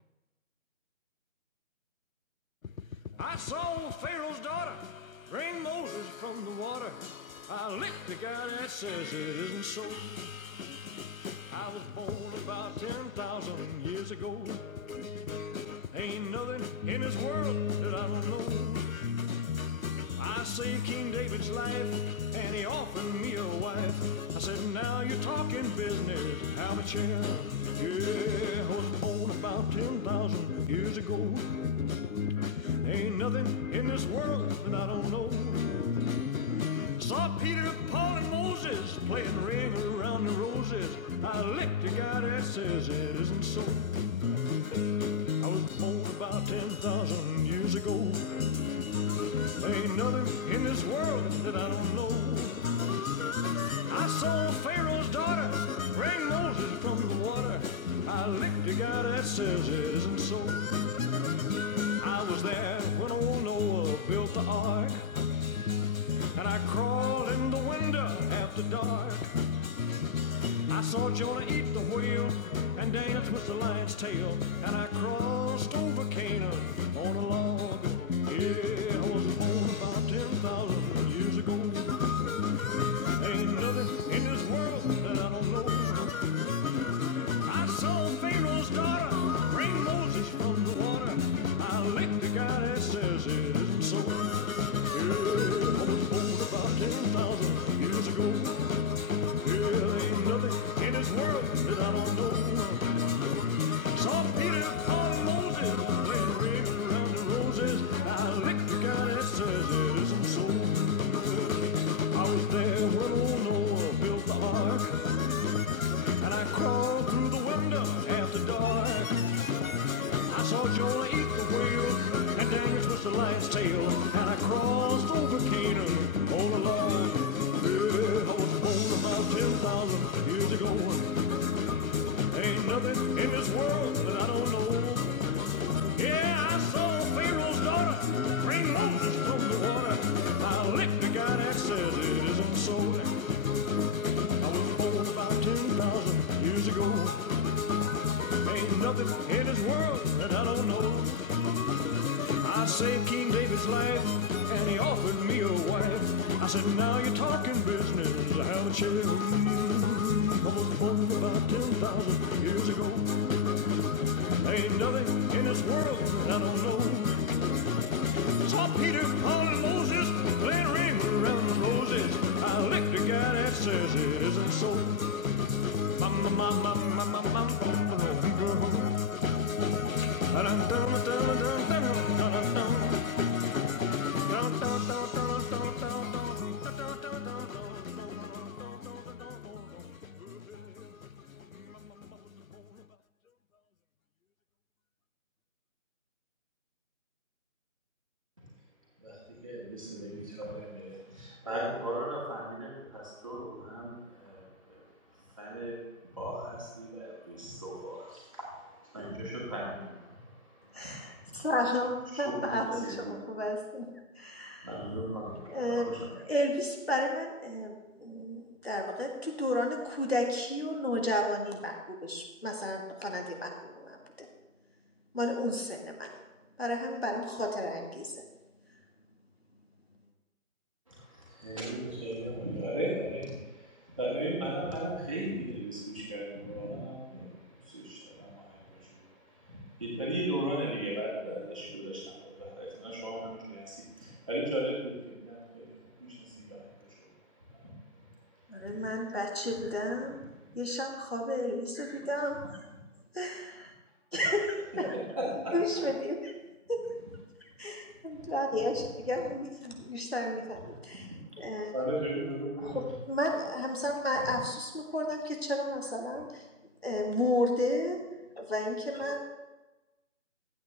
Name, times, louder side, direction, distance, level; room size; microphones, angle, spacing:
voice 1, 2.6-192.9, left 6 dB, 80° left, 0.5 m, -30 dB
voice 2, 199.0-205.8 206.1-211.5 212.1-213.1 214.6-216.1 230.9-247.2 247.5-248.1 248.3-248.4 248.7-248.8 250.4-250.5 252.4-252.5 254.1-254.2 254.9-255.5 258.1-258.2 260.6-260.7 261.0-261.4 261.7-262.9, equal, 25° right, 2.2 m, -37 dB
voice 3, 210.7-213.9 214.2-214.7 215.5-224.3 225.1-226.1 226.6-228.2 248.5-250.2 250.5-252.4 253.1-253.7 254.1-254.9 255.5-256.3 256.7-256.8 257.6-261.1 261.4-261.7 262.6-266.5 266.8-268.0 268.4-269.2, left 1 dB, 50° left, 1.6 m, -32 dB
13.0 x 8.9 x 3.4 m
figure-of-eight pair, 170°, 40 cm